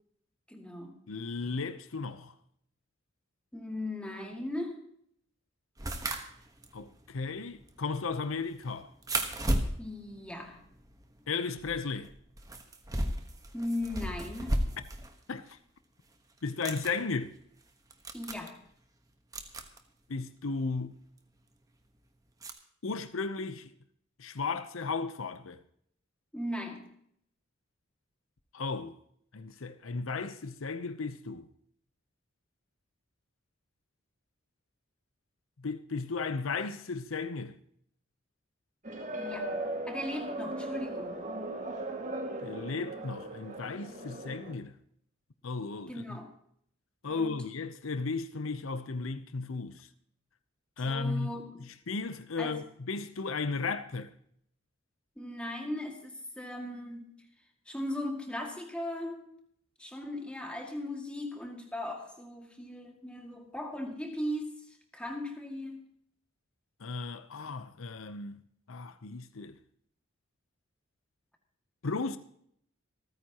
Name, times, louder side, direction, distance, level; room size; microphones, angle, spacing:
voice 1, 0.5-0.9 3.5-4.8 9.8-10.6 13.1-13.2 13.5-14.7 18.1-18.6 26.3-26.9 39.2-39.6 39.9-41.3 45.9-46.3 47.1-47.4 50.8-51.5 52.4-52.6 55.2-57.1 57.7-59.3 59.8-64.6 64.9-65.8, left 1 dB, 5° left, 2.1 m, -38 dB
voice 2, 1.1-2.3 6.7-8.9 11.3-12.1 15.3-15.6 16.4-17.4 20.1-21.0 22.8-23.7 24.2-25.6 28.5-29.0 29.3-31.4 35.6-37.6 42.4-44.8 45.4-46.2 47.0-49.9 50.8-54.1 66.8-68.4 68.7-69.6 71.8-72.2, left 4 dB, 80° left, 0.8 m, -35 dB
sound 1, 5.8-11.3 11.6-15.1 15.5-15.6 16.4-16.9 17.6-17.7 17.9-18.5 19.3-19.8 21.2-21.3 22.4-22.5, right 1 dB, 15° right, 1.2 m, -35 dB
sound 2, 38.8-44.5, right 1 dB, 40° right, 2.1 m, -38 dB
27.0 x 9.5 x 3.0 m
head